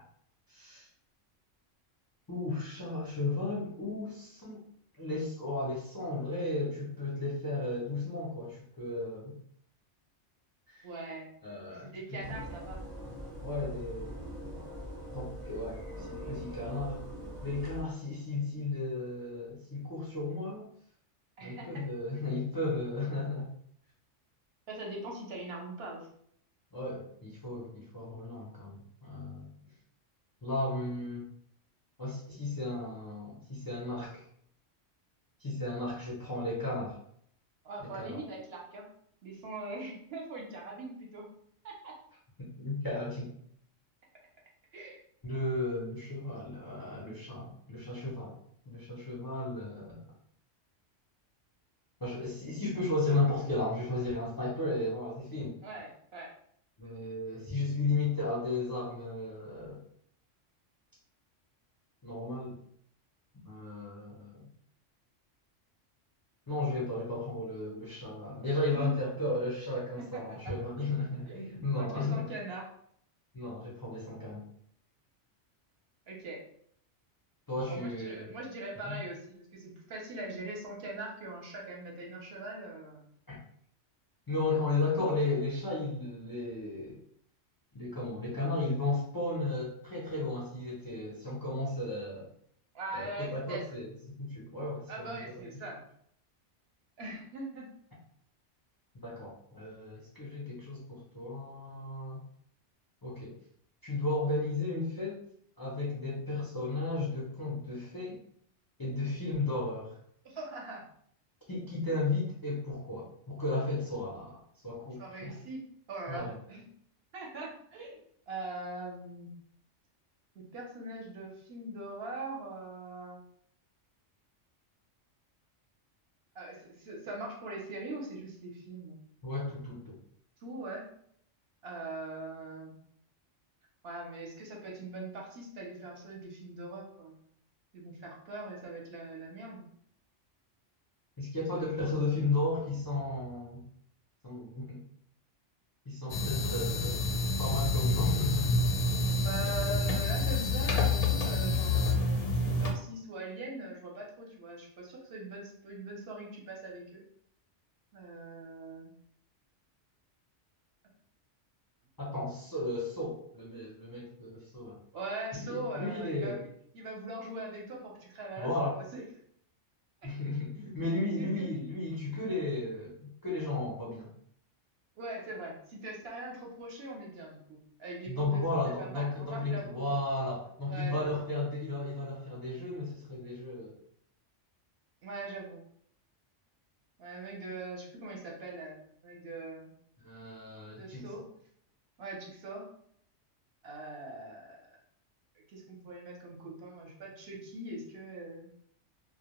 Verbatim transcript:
Ouf, chat, cheval ou sang. Les, oh, les sangs, en vrai, tu peux te les faire euh, doucement, quoi. Tu peux, euh, euh, tu Des peux. canards, ça va. Ouais, des- donc, ouais, c'est des petits canards. Mais les canards, s'ils s'ils- s'ils, euh, s'ils courent sur moi, ils peuvent. euh, ils peuvent. euh, Après, ça dépend si t'as une arme ou pas aussi. ouais, il faut, il faut avoir une arme quand même. Euh, l'arme. Moi, si, si c'est un, si c'est un arc, si c'est un arc, je prends les canards. Ouais, Les faut aller vite canards. avec l'arc, hein. Des sangs, euh, faut une carabine plutôt. Une carabine. Le, le cheval, euh, le chat, le chat-cheval. Le chat-cheval. euh, moi, je- si, si je peux choisir n'importe quelle arme, je choisirais un sniper et voilà, c'est fini. Ouais, ouais. Mais si je suis limité à des armes euh, normales, euh, non, je vais pas, je vais pas prendre le, le chat. Déjà, il va me faire peur, le chat comme ça, un cheval. Non, Ok, sans canard. non, je vais prendre les cinq canons. Ok. Toi, Bon, moi, je dirais, tu. moi, je dirais pareil aussi, parce que c'est plus facile à gérer sans canard qu'un chat, quand même, la taille d'un cheval. euh. Mais on, on est d'accord, les, les chats, ils, les, les, comment, les canards, ils vont spawn euh, très très loin. S'ils étaient, si on commence euh, Ah euh, côte ouais, à côte, peut-être. c'est c'est foutu. Ouais, ouais, si Ah on bah est ouais, côte à c'est côte. ça. D'accord. Euh, est-ce que j'ai quelque chose pour toi? Ok. Tu dois organiser une fête avec des personnages de contes de fées et de films d'horreur. Qui, qui t'invite et pourquoi? Pour que la fête soit, soit cool. Soit réussi. Oh là là. Ouais. Euh, les personnages de films d'horreur, euh, ah, c'est- c'est- ça marche pour les séries ou c'est juste les films? Ouais, tout, tout, tout. Tout, ouais. Euh, ouais, mais est-ce que ça peut être une bonne partie si t'as des personnages des films d'horreur, quoi? Ils vont faire peur et ça va être la, la merde. Est-ce qu'il n'y a pas de personnes de films d'horreur qui sont, sont- qui sont peut-être euh, pas mal comme nom? Bah, là, comme ça, j'avoue, euh, genre, Exorcist ou Alien, euh, je vois pas trop, tu vois. Je suis pas sûre que ce soit une bonne, une bonne soirée que tu passes avec eux. Euh, Attends, So, euh, So, le, me- le mec de So, là. Ouais, Lui, So, lui, il euh, il va, est. il va vouloir jouer avec toi pour que tu crèves à la fin, quoi. Voilà. C'est Mais lui, c'est- lui, c'est- lui, il tue que les, que les gens pas bien. Ouais, c'est vrai. Si t'as si t'as rien à te reprocher, on est bien, du coup. Avec des contes Donc de fées, ça voilà, fait donc, donc, donc marque les, la route. voilà. Donc il va Ouais, leur faire des, il va, il va leur faire des jeux, mais ce seraient des jeux. ouais, j'avoue. Ouais, le mec de, je sais plus comment il s'appelle, euh, le mec de, Euh, de So. Jigsaw. Ouais, Jigsaw. Euh, qu'est-ce qu'on pourrait mettre comme copain? Je sais pas, Chucky, est-ce que... euh,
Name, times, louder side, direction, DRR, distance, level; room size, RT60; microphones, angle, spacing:
voice 1, 0.5-0.9 2.3-4.6 5.0-9.4 10.7-10.9 11.4-12.0 13.4-14.2 15.1-17.0 17.4-20.6 21.4-23.5 26.7-29.5 30.4-31.3 32.0-34.2 35.4-37.0 37.8-38.2 42.4-43.3 45.2-48.4 48.7-50.0 52.0-55.6 56.8-59.8 62.0-62.5 63.4-64.5 66.5-72.2 73.3-74.4 77.5-78.3 78.8-79.0 83.3-83.4 84.3-87.0 87.7-92.3 92.9-95.4 98.9-102.2 103.0-103.4 103.8-105.2 105.6-108.2 108.8-110.0 111.5-114.4 114.6-115.4 116.1-116.4 129.2-130.0 141.2-143.7 144.2-144.8 145.9-147.0 147.4-148.6 162.0-164.8 165.3-166.4 168.4-168.8 170.0-174.1 178.1-183.8 190.0-191.1, left 2 dB, 35° left, -6 dB, 0.3 m, -34 dB
voice 2, 10.8-11.3 11.7-12.8 21.4-21.7 24.7-26.1 37.6-38.9 39.2-41.3 41.6-41.9 44.7-45.0 55.6-56.3 68.7-68.9 70.1-70.5 71.3-71.4 71.8-72.7 76.1-76.4 77.7-83.0 92.7-93.6 94.9-95.8 97.0-97.7 110.2-110.8 115.0-115.6 115.9-116.7 117.1-118.0 118.3-119.3 120.4-123.2 126.3-129.0 130.4-130.9 131.6-132.8 133.8-137.2 137.7-139.7 141.6-142.0 149.1-157.0 157.9-158.9 164.9-166.4 166.7-169.0 171.2-171.4 175.0-180.0 180.7-181.2 185.0-185.6 187.0-189.7 190.7-191.2 192.0-192.6 193.6-194.6 195.5-198.5, right 2 dB, 60° right, -1 dB, 0.8 m, -42 dB
sound 1, 12.2-17.8, equal, 25° right, 0.6 m, -42 dB
sound 2, 146.1-152.7, left 2 dB, 75° left, 0.9 m, -28 dB
2.2 x 2.1 x 2.9 m, 0.66 s
omnidirectional pair, 1.2 m